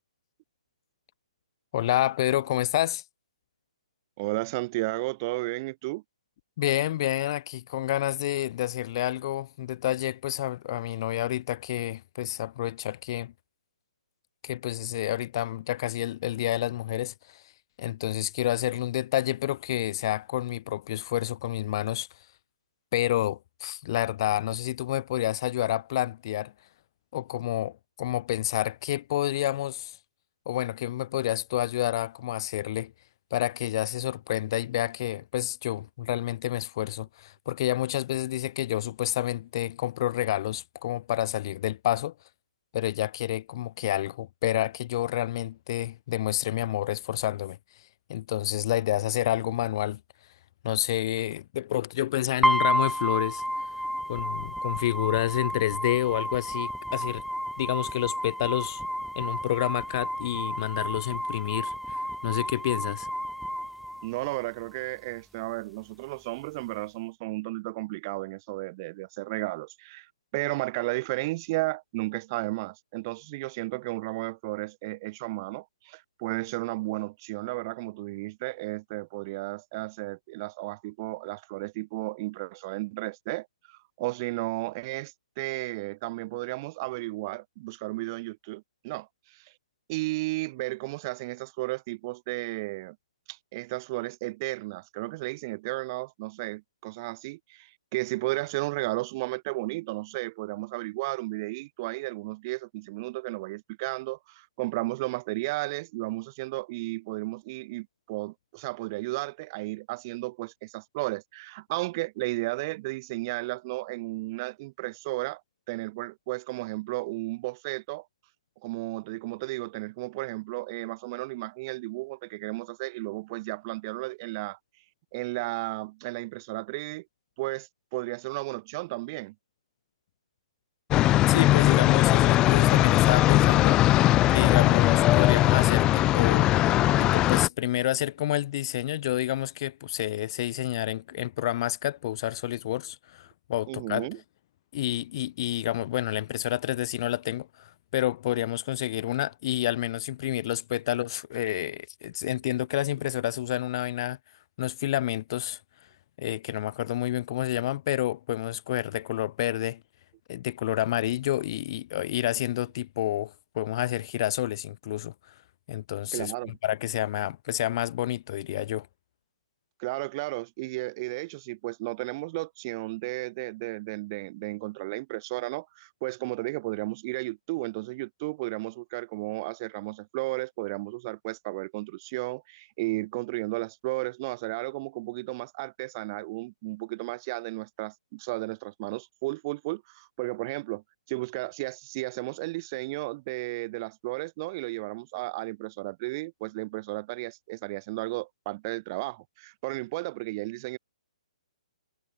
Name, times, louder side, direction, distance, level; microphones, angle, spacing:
voice 1, 1.7-3.0 6.6-13.3 14.4-17.4 17.8-22.1 22.9-26.5 27.1-30.0 30.4-32.9 33.3-42.1 42.7-47.6 48.1-50.0 50.6-53.4 54.1-57.2 57.6-58.8 59.1-62.0 62.2-63.1 131.3-134.0 134.3-136.5 137.0-144.1 144.7-154.2 154.6-155.6 156.2-159.8 160.3-165.1 165.7-166.3 166.6-168.9, left 13 dB, 35° left, 3.3 m, -29 dB
voice 2, 4.2-6.0 64.0-70.1 70.3-89.5 89.9-93.0 93.3-115.4 115.7-118.1 118.6-124.6 125.1-127.1 127.4-129.3 143.7-144.2 166.1-166.6 169.8-200.8, right 21 dB, 30° right, 4.3 m, -33 dB
sound 1, 52.4-64.4, equal, ahead, 6.9 m, -31 dB
sound 2, 130.9-137.5, left 15 dB, 20° left, 2.0 m, -20 dB
figure-of-eight pair, 130°, 4 cm